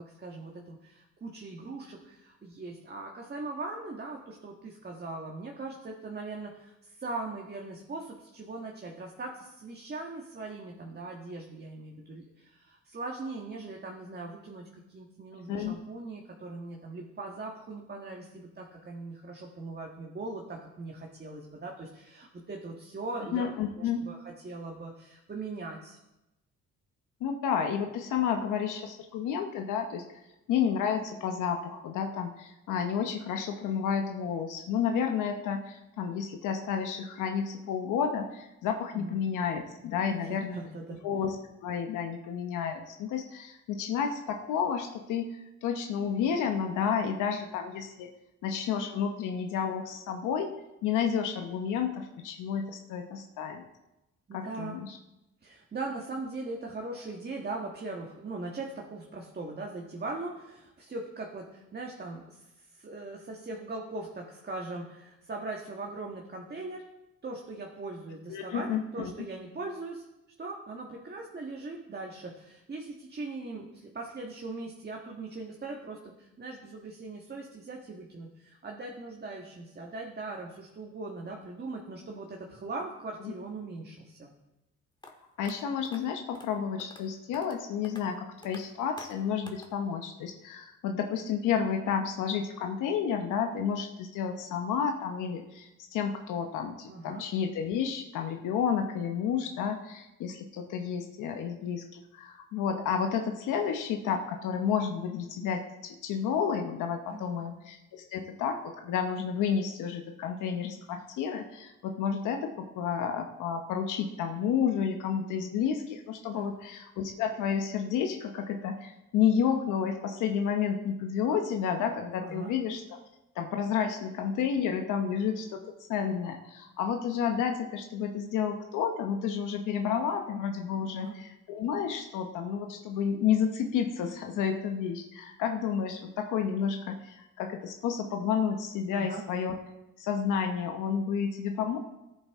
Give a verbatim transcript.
скажем, вот эту кучу игрушек есть. А касаемо ванны, да, вот то, что вот ты сказала, мне кажется, это, наверное, самый верный способ, с чего начать. Расстаться с вещами своими, там, да, одежды, я имею в виду, сложнее, нежели, там, не знаю, выкинуть какие-нибудь ненужные Мгм. шампуни, которые мне там либо по запаху не понравились, либо так, как они нехорошо промывают мне голову, так, как мне хотелось бы, да, то есть вот это вот все Мгм, я, конечно, бы мгм. хотела бы поменять. Ну да, и вот ты сама говоришь сейчас аргументы, да, то есть мне не нравится по запаху, да, там а, не очень хорошо промывают волосы. Ну, наверное, это там, если ты оставишь их храниться полгода, запах не Мгм. поменяется, да, и, наверное, Да-да-да. волосы твои, да, не поменяются. Ну, то есть начинать с такого, что ты точно уверена, да, и даже там, если начнешь внутренний диалог с собой, не найдешь аргументов, почему это стоит оставить. Как Да. думаешь? Да, на самом деле это хорошая идея, да, во-первых, ну, начать с такого, с простого, да, зайти в ванну, все как вот, знаешь, там, с э, со всех уголков, так скажем, собрать все в огромный контейнер, то, что я пользуюсь, доставать, Мгм, то, что мгм. я не пользуюсь, что оно прекрасно лежит дальше. Если в течение м, последующего месяца я оттуда ничего не доставлю, просто, знаешь, без угрызения совести взять и выкинуть, отдать нуждающимся, отдать даром, все что угодно, да, придумать, но чтобы вот этот хлам в квартире, он уменьшился. А еще можно, знаешь, попробовать, что сделать. Не знаю, как в твоей ситуации, но, может быть, помочь. То есть, вот, допустим, первый этап сложить в контейнер, да, ты можешь это сделать сама, там, или с тем, кто там, типа, там, Ага. чьи-то вещи, там, ребенок или муж, да, если кто-то есть э, из близких. Вот. А вот этот следующий этап, который может быть для тебя тяжелый, вот давай Мгм. подумаем, если это так, вот когда нужно вынести уже этот контейнер из квартиры, вот может это по по по поручить там мужу или кому-то из близких, ну, чтобы вот у тебя твое сердечко, как это, не ёкнуло и в последний момент не подвело тебя, да, когда ты Ага. увидишь, что там прозрачный контейнер и там лежит что-то ценное. А вот уже отдать это, чтобы это сделал кто-то, ну, ты же уже перебрала, ты вроде бы уже Ага. понимаешь, что там, ну, вот чтобы не зацепиться за за эту вещь. Как думаешь, вот такой немножко, как это, способ обмануть себя и Ага. свое сознание, он бы тебе помог?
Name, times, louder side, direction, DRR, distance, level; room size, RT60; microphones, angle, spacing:
voice 1, 0.0-26.0 38.9-39.2 40.1-41.0 54.3-54.8 55.4-66.8 67.2-68.7 68.9-70.0 70.4-84.3 96.9-97.2 107.1-107.4 116.3-116.5 122.2-122.5 130.8-131.1 138.9-139.2, right 3 dB, 35° right, 0 dB, 1.5 m, -40 dB
voice 2, 23.3-24.1 27.2-30.1 30.5-40.6 41.0-41.4 41.6-48.1 48.4-50.5 50.8-53.7 54.3-55.0 68.3-69.1 83.2-83.3 85.4-123.0 123.4-139.6 140.0-141.8, left 7 dB, 90° left, 5 dB, 0.9 m, -31 dB
Cigarette pack dropped, 85.0-85.1 85.4-85.5 85.8-86.0 86.3-86.5 86.8-87.0 87.3-87.6 87.8-88.0 88.4-88.6 89.0-89.1 89.5-89.7, left 2 dB, 15° left, 1.6 m, -47 dB
14.5 x 8.6 x 3.6 m, 0.94 s
cardioid pair, 90°, 30 cm